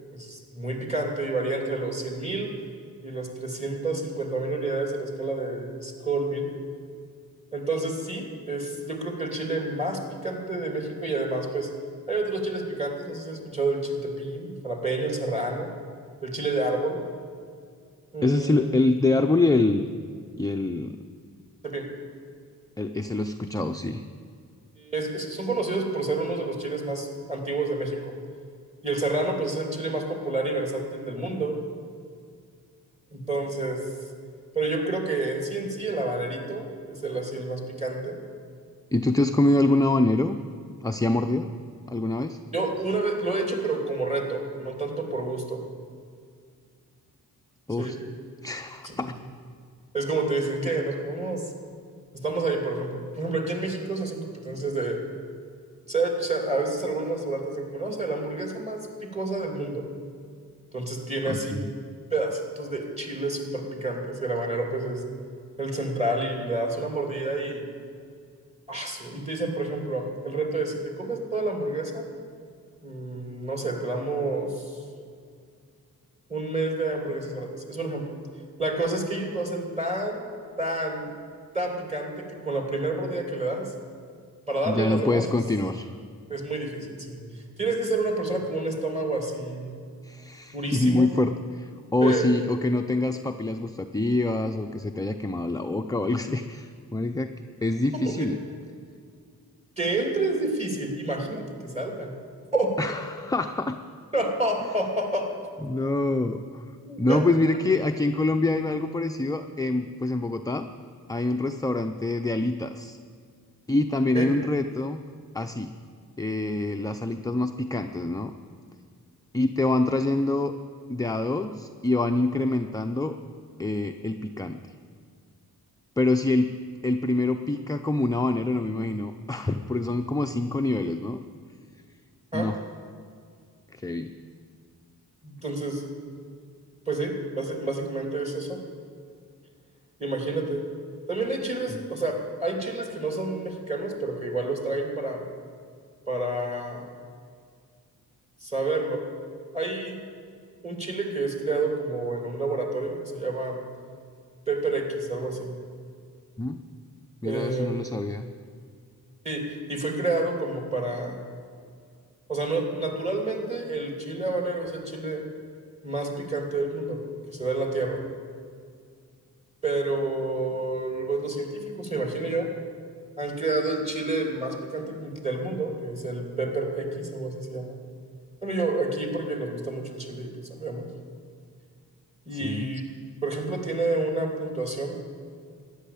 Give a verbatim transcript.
es muy picante y varía entre los cien mil y los trescientas cincuenta mil unidades de la escala de Scoville. Entonces sí, es yo creo que el chile más picante de México, y además pues hay otros chiles picantes. No sé si has escuchado el chiltepín, el jalapeño, el serrano, el chile de árbol. Ese es el, Mm, el de árbol y el, y el, también. el- ese lo he escuchado, sí. Es- es- son conocidos por ser uno de los chiles más antiguos de México. Y el serrano pues es el chile más popular y versátil del mundo. Entonces, pero yo creo que en sí en sí el habanerito es el así el más picante. ¿Y tú te has comido algún habanero así a mordida alguna vez? Yo una vez lo he hecho, pero como reto, no tanto por gusto. Uf, Sí, sí. Es como te dicen que nos comemos, estamos ahí, por ejemplo. Por ejemplo, aquí en México se hacen competencias de, o sea, o sea, a veces algunos restaurantes dicen, no sé, la hamburguesa más picosa del mundo. Entonces tiene ok. así pedacitos de chile súper picantes y el habanero pues es el central y le das una mordida y, ah, sí, y te dicen, por ejemplo, el reto es, si te comes toda la hamburguesa, mm, no sé, te damos un mes de hamburguesas gratis. Es un ejemplo. La cosa es que ellos lo hacen tan, tan, tan picante que con la primera mordida que le das, para darle Ya a las no puedes demás continuar. es, es muy difícil, sí. Tienes que ser una persona con un estómago así Muy fuerte. durísimo, O sí, o que no de... tengas papilas gustativas, o que se te haya quemado la boca o algo así. Marica, es ¿Cómo que, difícil. que entre es difícil? Imagínate que salga. No. No, pues mire que aquí en Colombia hay algo parecido. En, pues en Bogotá hay un restaurante de alitas. Y también hay un ¿Eh? reto así, eh, las alitas más picantes, ¿no? Y te van trayendo de a dos y van incrementando eh, el picante. Pero si el, el primero pica como un habanero, no me imagino, porque son como cinco niveles, ¿no? No, ¿Ah? heavy. Entonces, pues sí, basi- básicamente es eso. Imagínate. También hay chiles, o sea, hay chiles que no son mexicanos, pero que igual los traen para, para saberlo. Hay un chile que es creado como en un laboratorio que se llama Pepper X, algo así. ¿Mm? Mira, eso no lo Eh, sabía. y, y fue creado como para... O sea, no- naturalmente el chile habanero es el chile más picante del mundo que se da en la Tierra. Pero los, los científicos, me imagino yo, han creado el chile más picante del mundo, que es el Pepper X, algo así se llama. Bueno, yo aquí porque nos gusta mucho el chile y lo sabemos. Sí. Y, por ejemplo, tiene una puntuación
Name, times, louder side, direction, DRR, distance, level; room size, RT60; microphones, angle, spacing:
voice 1, 0.1-2.5 3.0-6.5 7.5-11.7 12.1-15.7 16.2-17.0 18.1-18.7 21.6-21.9 24.8-28.1 28.8-31.6 33.1-33.9 34.5-38.2 42.5-45.6 47.8-48.0 48.8-49.1 49.9-51.5 52.1-55.0 55.9-59.8 60.7-61.6 62.1-65.0 65.6-67.7 68.7-72.1 72.8-74.8 76.3-78.1 78.6-80.2 80.6-81.1 81.5-83.7 84.5-85.3 86.3-87.2 87.6-89.7 90.5-91.1 92.0-92.3 98.0-98.3 99.8-102.1 102.5-102.7 104.1-105.3 106.8-107.2 114.1-114.3 132.3-132.5 135.2-135.8 136.9-138.6 140.0-140.6 141.1-145.3 146.1-146.9 148.4-149.0 149.5-150.0 150.6-153.6 154.5-155.5 157.2-157.8 159.2-161.2 162.3-165.2 165.8-167.0 167.3-168.0 169.6-172.5 173.2-177.8 178.4-180.9 182.3-182.9 183.2-185.0, right 2 dB, 15° right, 2 dB, 2.9 m, -29 dB
voice 2, 18.2-19.9 20.4-21.0 22.8-24.0 38.9-40.4 40.8-41.5 41.9-42.4 47.7-48.0 48.4-49.2 61.3-61.7 84.7-85.9 90.0-97.3 97.6-98.4 102.8-103.8 105.6-106.6 107.0-110.7 111.1-113.0 113.7-115.0 115.3-115.7 116.2-118.3 119.3-120.5 120.9-123.2 123.6-124.6 126.0-126.5 126.8-131.2 132.3-132.6 133.7-134.1 141.7-141.8 156.4-156.6 157.2-158.3 182.3-182.7, left 2 dB, 10° left, 6 dB, 0.5 m, -25 dB
13.5 x 10.5 x 8.6 m, 2.1 s
wide cardioid pair, 80°, 37 cm